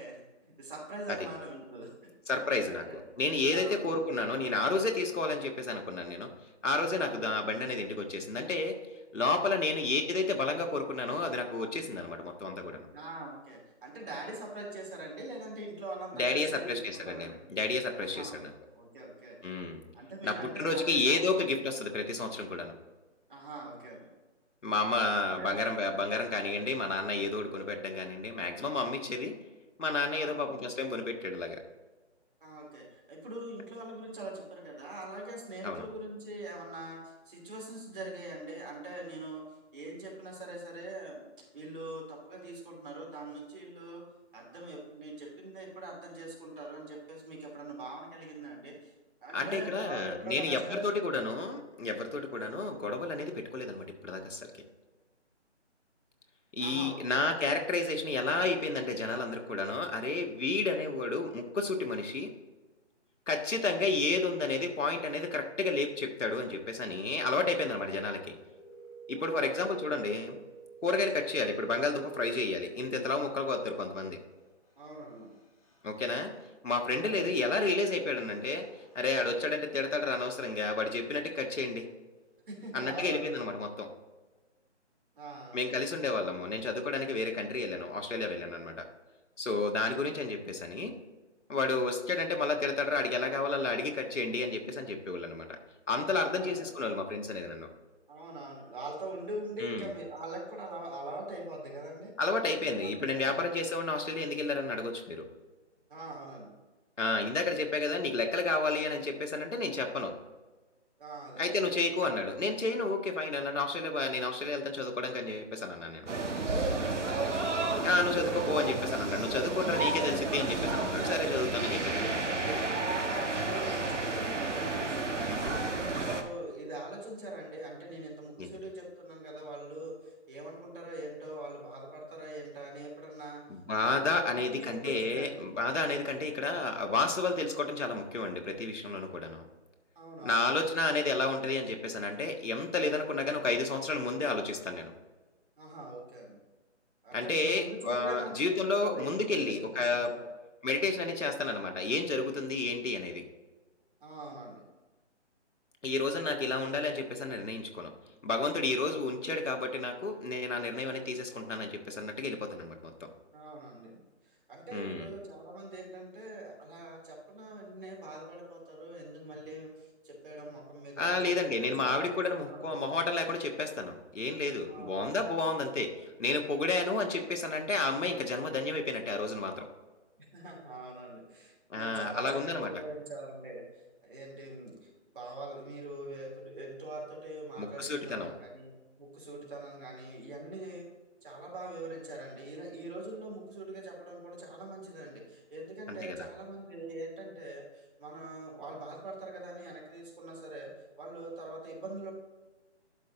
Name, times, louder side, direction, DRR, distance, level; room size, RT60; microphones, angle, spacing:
voice 1, 0.0-2.1 2.4-3.0 3.5-3.8 7.0-7.5 12.9-17.4 18.0-18.4 18.7-19.4 19.9-21.7 23.3-24.1 25.2-25.6 30.1-30.6 32.4-44.0 44.3-48.9 49.2-51.0 56.6-57.2 69.1-69.6 74.7-75.3 77.0-77.3 82.5-83.3 85.1-85.8 96.2-96.6 98.1-102.1 102.7-103.4 105.9-106.5 111.0-111.6 116.6-117.1 118.0-118.5 122.8-133.4 133.8-135.4 139.9-140.6 145.6-146.4 147.0-150.2 154.0-154.6 163.3-163.9 164.2-172.9 174.6-175.1 180.2-190.8 191.2-200.7 201.0-202.1, right 2 dB, 45° right, -2 dB, 2.9 m, -43 dB
voice 2, 2.3-2.8 3.2-6.3 6.6-8.7 9.1-12.9 16.2-18.5 19.4-19.9 20.2-22.7 24.6-29.3 29.8-31.6 35.6-35.8 49.3-54.5 56.5-62.3 63.3-68.4 69.1-70.4 70.8-74.2 75.8-76.3 76.6-78.6 78.9-81.9 82.7-83.9 85.5-88.8 89.4-90.9 91.5-95.5 95.9-97.7 99.6-99.9 102.2-105.2 107.0-110.1 111.4-116.1 117.8-122.3 125.3-125.6 128.4-128.5 133.5-139.4 140.2-144.9 147.1-150.1 150.6-153.2 155.8-157.9 158.2-162.9 164.7-165.1 171.0-179.7 181.7-182.7 187.6-188.3 195.9-196.3, left 3 dB, 80° left, 4 dB, 1.6 m, -31 dB
sound 1, 68.2-73.5 75.4-75.5 75.6-81.1, right 6 dB, 30° left, 1.4 m, -49 dB
sound 2, 116.1-126.2, right 3 dB, 80° right, 1.4 m, -32 dB
11.5 x 4.2 x 4.0 m, 1.2 s
figure-of-eight pair, 165°, 36 cm